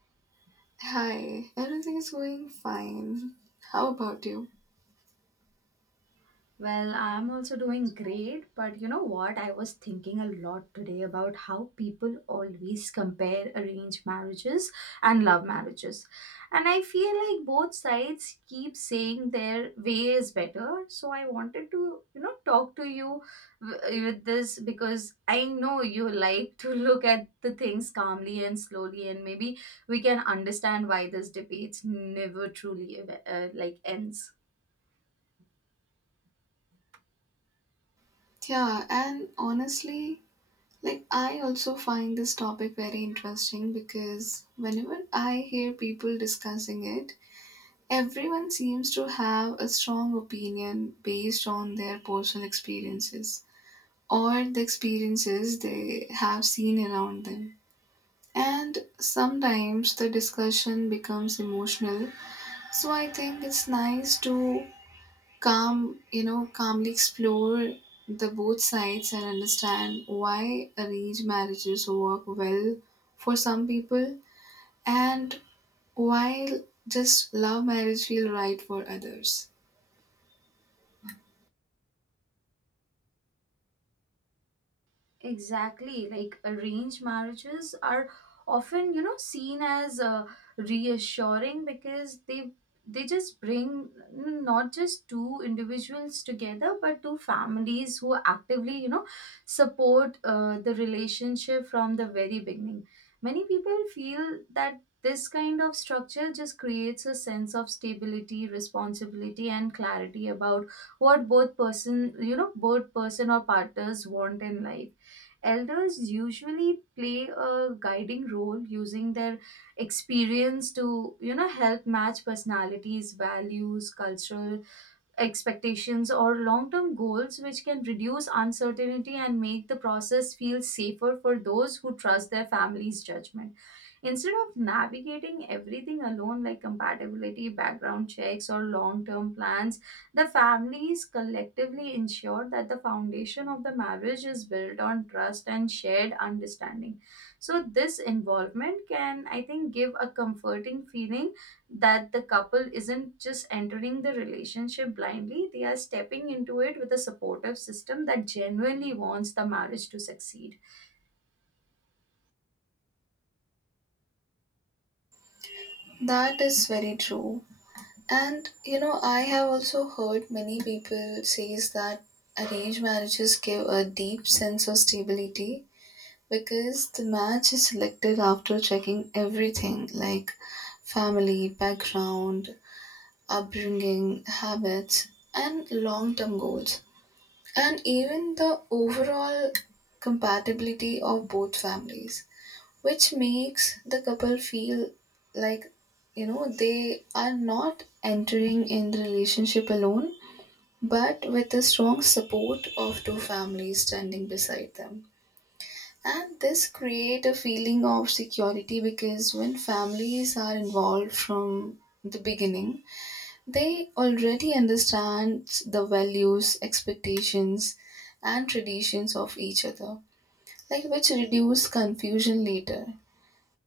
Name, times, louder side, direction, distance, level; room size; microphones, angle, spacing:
voice 1, 0.8-3.3 3.6-4.5 38.4-40.2 40.8-47.1 47.3-47.6 47.9-53.4 54.1-57.5 58.3-64.8 65.4-67.8 68.1-72.8 73.2-74.2 74.4-75.4 76.0-79.4 81.0-81.2 165.4-167.4 167.7-172.0 172.4-175.6 176.0-185.1 185.3-186.8 187.5-189.6 190.0-194.9 195.3-195.7 196.2-197.7 198.0-200.4 200.8-205.0 205.6-211.7 212.1-220.0 220.7-222.9, right 2 dB, 15° right, 0.7 m, -28 dB
voice 2, 6.6-34.2 85.2-88.2 88.5-92.5 92.9-102.8 103.2-104.8 105.0-124.9 125.2-160.8, right 3 dB, 65° right, 0.7 m, -29 dB
3.8 x 2.3 x 2.3 m
head